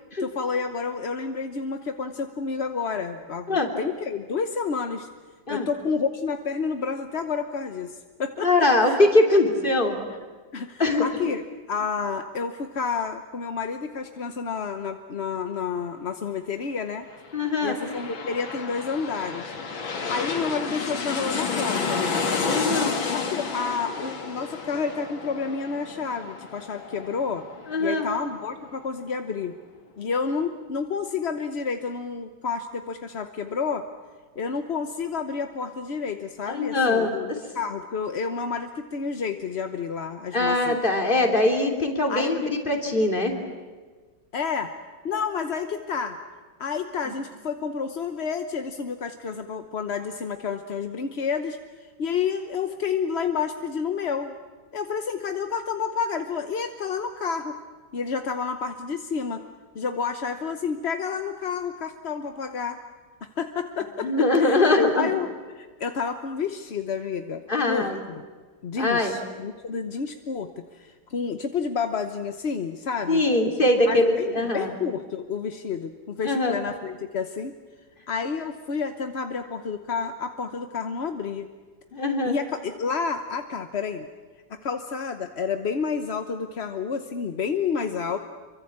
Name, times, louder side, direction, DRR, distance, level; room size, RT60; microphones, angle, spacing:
voice 1, 0.2-5.1 5.5-9.0 10.5-17.1 17.6-19.5 20.1-22.2 23.1-27.4 27.8-29.5 30.0-33.9 34.4-40.8 42.1-42.5 44.3-44.7 45.0-46.2 46.6-51.6 52.0-54.3 54.7-57.6 57.9-59.4 59.7-62.8 63.2-64.1 64.4-68.2 68.6-73.2 73.9-77.5 78.1-81.5 82.2-84.1 84.5-88.2, left 5 dB, 45° left, 7 dB, 1.0 m, -30 dB
voice 2, 8.4-10.1 10.8-11.0 17.3-17.8 22.5-22.9 27.7-28.1 36.5-37.4 40.3-43.3 47.1-47.2 64.0-65.1 67.5-68.0 68.8-69.2 73.1-74.7 76.2-76.6 81.9-82.4, left 2 dB, 25° left, 2 dB, 3.3 m, -22 dB
sound 1, 17.3-28.7 29.0-29.1, left 5 dB, 85° left, 3.0 m, -31 dB
27.0 x 24.0 x 8.7 m, 1.5 s
omnidirectional pair, 2.1 m